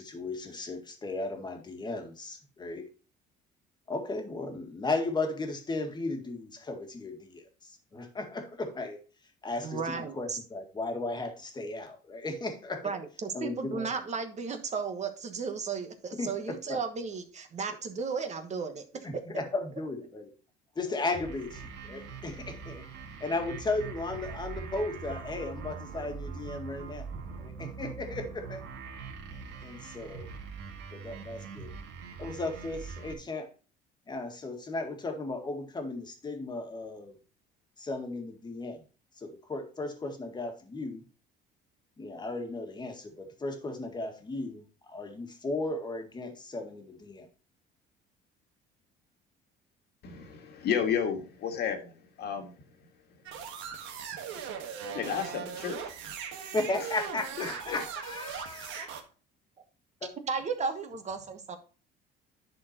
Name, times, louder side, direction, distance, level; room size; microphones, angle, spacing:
voice 1, 0.0-2.9 3.9-9.0 9.4-12.9 13.3-13.9 16.1-16.8 19.0-20.3 20.8-22.9 23.2-27.1 27.4-28.6 29.6-30.3 30.9-31.7 32.2-33.5 34.1-37.1 37.8-38.8 39.2-41.0 42.0-47.3 56.5-58.9 60.0-60.1, left 2 dB, 20° left, 1.8 m, -35 dB
voice 2, 9.6-10.4 12.8-19.1 60.3-61.4, right 5 dB, 35° right, 1.2 m, -34 dB
sound 1, 21.1-33.1, right 5 dB, 65° right, 2.2 m, -42 dB
voice 3, 50.0-52.5 54.9-55.8 57.4-57.8, left 7 dB, 60° left, 1.9 m, -32 dB
sound 2, 53.3-59.0, right 7 dB, 80° right, 1.5 m, -39 dB
10.5 x 4.5 x 4.3 m
cardioid pair, 115°, 19 cm